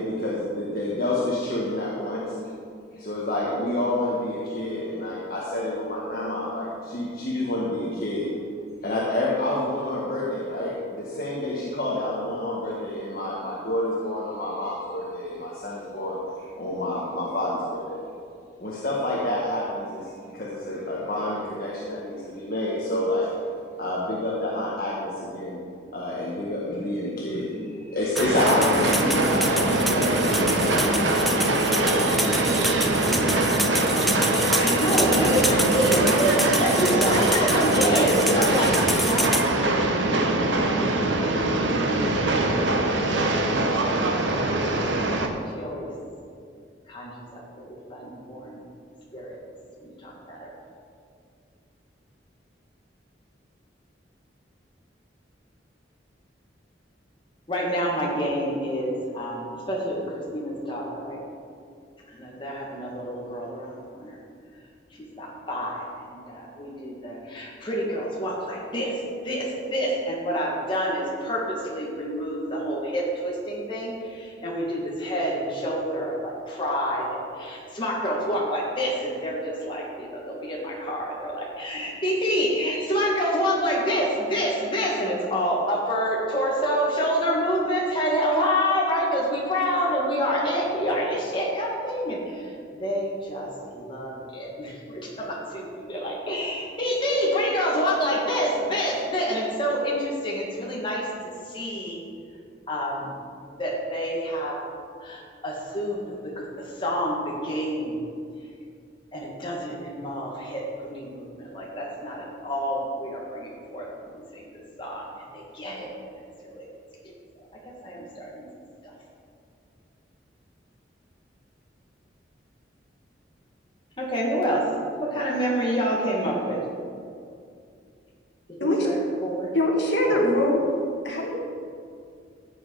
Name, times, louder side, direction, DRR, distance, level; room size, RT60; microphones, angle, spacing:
voice 1, 0.0-2.3 2.9-8.3 8.8-18.0 18.6-23.3 23.8-25.6 25.9-30.9 31.4-32.4, left 1 dB, 50° left, -5 dB, 1.6 m, -28 dB
sound 1, 28.2-39.5, equal, ahead, 0.5 m, -29 dB
Train, 28.2-45.3, right 2 dB, 90° right, 1.3 m, -23 dB
voice 2, 34.6-39.7 40.5-42.1 42.9-43.8 45.5-45.9 46.9-48.6 49.1-49.4 49.8-50.5 57.5-61.2 62.1-64.2 65.2-68.9 69.2-92.5 92.8-101.1 101.5-102.0 102.7-103.1 103.5-104.6 105.0-106.4 106.7-108.0 109.1-115.1 115.3-116.7 117.6-118.5 124.0-124.6 125.0-126.6 128.6-129.0 129.2-129.5 130.1-130.3, equal, 25° left, -4 dB, 2.4 m, -28 dB
voice 3, 129.5-130.7 131.0-131.4, left 1 dB, 75° left, -1 dB, 1.8 m, -22 dB
15.5 x 7.9 x 5.0 m, 2.3 s
head